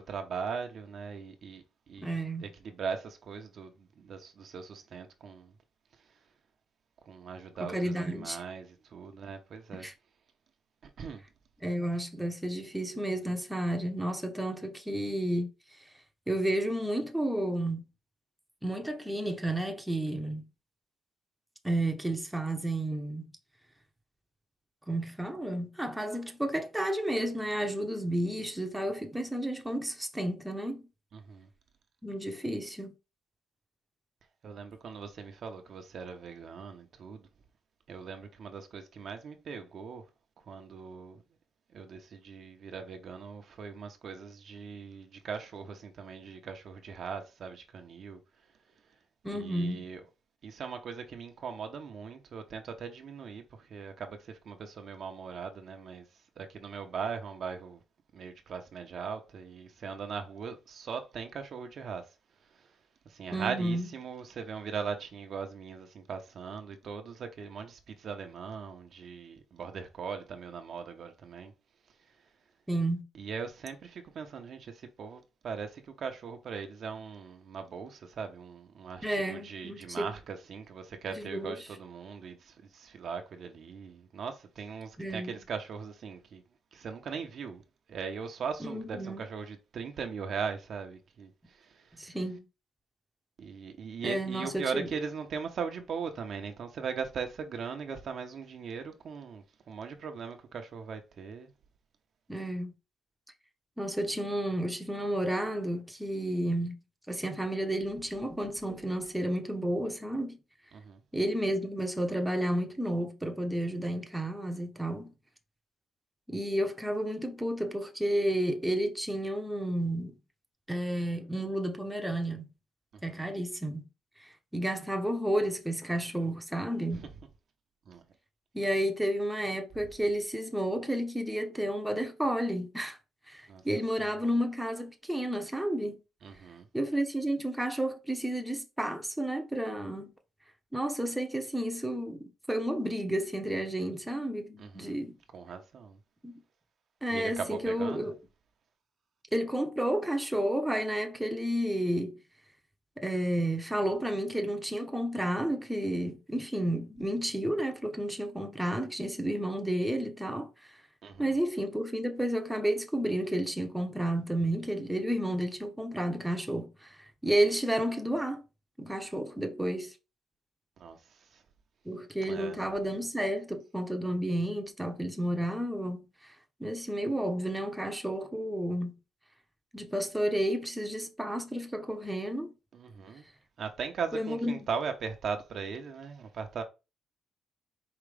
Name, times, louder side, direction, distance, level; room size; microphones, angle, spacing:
voice 1, 0.0-1.6 1.9-2.1 2.4-3.7 4.0-5.5 7.1-9.8 11.0-11.2 31.1-31.5 34.4-37.2 37.9-40.0 40.5-41.2 41.7-48.2 49.3-50.0 50.4-56.0 56.4-57.8 58.1-62.1 63.1-71.5 73.2-86.4 86.7-87.6 87.9-91.3 91.6-91.9 93.4-101.5 110.7-111.0 122.9-123.2 126.9-127.1 127.9-128.0 133.5-133.6 134.0-134.1 136.2-136.7 144.6-145.0 145.3-146.0 147.1-148.1 161.0-161.4 170.8-171.0 171.3-171.4 172.3-172.6 182.7-183.2 183.6-186.6, right 6 dB, 60° right, 0.8 m, -39 dB
voice 2, 2.0-2.5 7.6-8.4 9.7-9.9 11.6-15.5 16.3-17.9 18.6-20.4 21.6-23.3 24.9-30.8 32.0-32.9 49.2-49.9 63.3-63.8 72.7-73.0 79.0-80.1 81.1-81.7 85.0-85.4 88.6-89.2 92.0-92.4 94.0-94.9 102.3-102.7 103.8-110.4 111.1-115.1 116.3-120.2 120.7-122.5 123.0-123.9 124.2-127.0 128.5-133.0 133.3-136.0 136.7-140.1 140.7-145.2 146.2-146.4 147.0-148.2 149.3-152.2 153.0-160.5 161.2-167.0 167.2-168.4 168.8-169.9 171.8-176.3 176.6-179.0 179.7-182.5 184.1-184.6, right 1 dB, 5° right, 0.9 m, -31 dB
4.9 x 2.9 x 3.4 m
cardioid pair, 90°, 0 cm